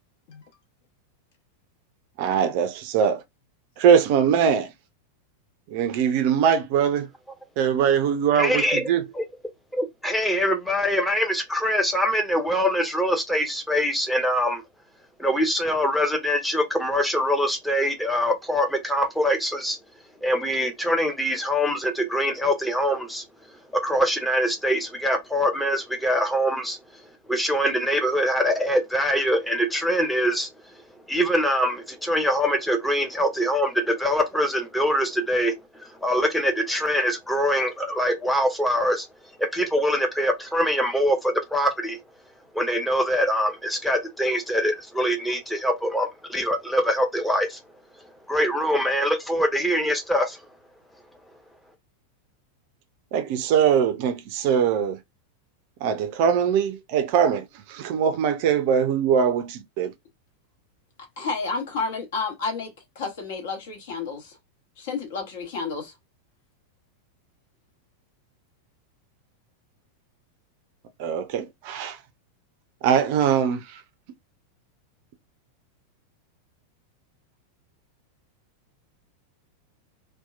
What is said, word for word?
All right, that's what's up. Chris, my man, we're gonna give you the mic, brother. Everybody, who you are, hey, what you do. Hey, everybody. My name is Chris. I'm in the wellness real estate space, and um, you know, we sell residential, commercial real estate, uh, apartment complexes, and we're turning these homes into green, healthy homes across the United States. We got apartments, we got homes. We're showing the neighborhood how to add value, and the trend is, even um, if you turn your home into a green, healthy home, the developers and builders today are looking at the trend. It's growing like wildflowers, and people willing to pay a premium more for the property when they know that um, it's got the things that it really need to help them um, live, a, live a healthy life. Great room, man. Look forward to hearing your stuff. Thank you, sir. Thank you, sir. Uh, did Carmen leave? Hey, Carmen, come off mic to everybody who you are, what you do. Hey, I'm Carmen. Um, I make custom-made luxury candles, scented luxury candles. Okay. I um.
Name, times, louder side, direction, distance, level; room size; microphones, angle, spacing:
voice 1, 2.2-3.2 3.8-4.7 5.7-7.1 7.6-9.0 53.1-55.0 55.8-59.9 71.0-72.0 72.8-73.8, right 7 dB, 45° right, 0.5 m, -22 dB
voice 2, 8.4-8.8 9.1-9.2 9.7-14.6 15.2-19.8 20.2-23.2 23.7-26.8 27.3-30.5 31.1-39.1 39.4-42.0 42.5-47.6 48.3-50.4, equal, 5° left, 0.7 m, -23 dB
voice 3, 61.2-64.3 64.8-65.9, left 4 dB, 55° left, 0.9 m, -31 dB
2.7 x 2.2 x 2.3 m
figure-of-eight pair, 90°, 0 cm